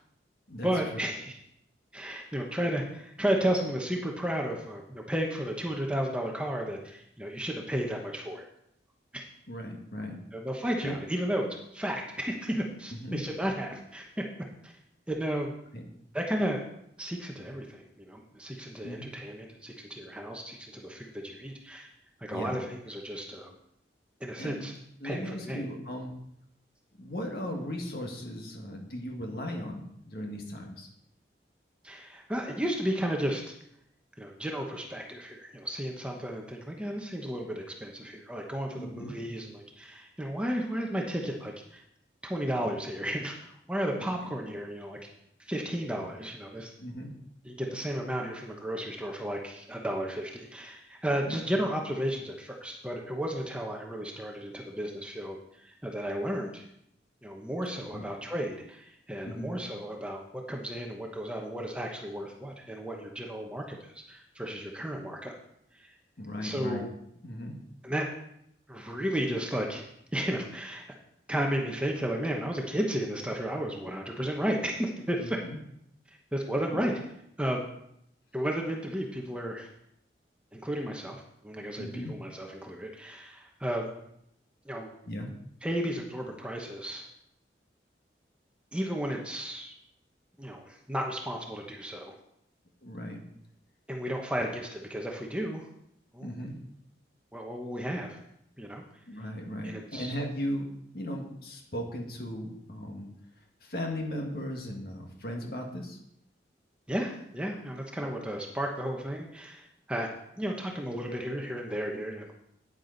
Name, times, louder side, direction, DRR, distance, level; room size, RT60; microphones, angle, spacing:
voice 1, 0.6-1.3 1.9-8.4 9.1-9.2 10.3-14.2 14.6-14.7 15.1-15.5 16.1-16.6 17.0-21.9 22.2-23.5 24.2-24.7 25.0-25.6 31.8-33.5 34.2-41.8 42.2-45.0 45.4-46.7 47.4-56.6 57.2-65.3 65.7-65.9 66.4-66.9 67.8-68.1 68.7-69.9 70.1-70.9 71.3-75.4 76.1-76.9 77.4-77.7 78.3-79.7 80.5-83.9 84.6-84.9 85.6-87.1 88.7-89.7 90.4-92.1 93.9-95.7 96.1-96.3 97.3-98.2 98.6-98.8 99.6-100.1 106.9-110.1 110.4-112.3, equal, 5° right, 1 dB, 1.0 m, -33 dB
voice 2, 9.5-10.2 10.8-11.0 12.9-13.2 15.7-15.8 18.8-19.1 22.3-22.5 24.4-24.7 25.0-26.1 27.0-30.9 38.8-39.1 44.0-44.1 46.8-47.1 51.2-51.6 57.9-58.1 59.2-59.5 66.2-66.8 67.2-67.6 75.2-75.6 76.7-76.8 81.8-82.1 85.0-85.3 92.8-93.2 96.2-96.5 99.1-103.1 103.6-106.0, equal, 55° left, 1 dB, 1.9 m, -37 dB
9.5 x 9.4 x 4.0 m, 0.74 s
head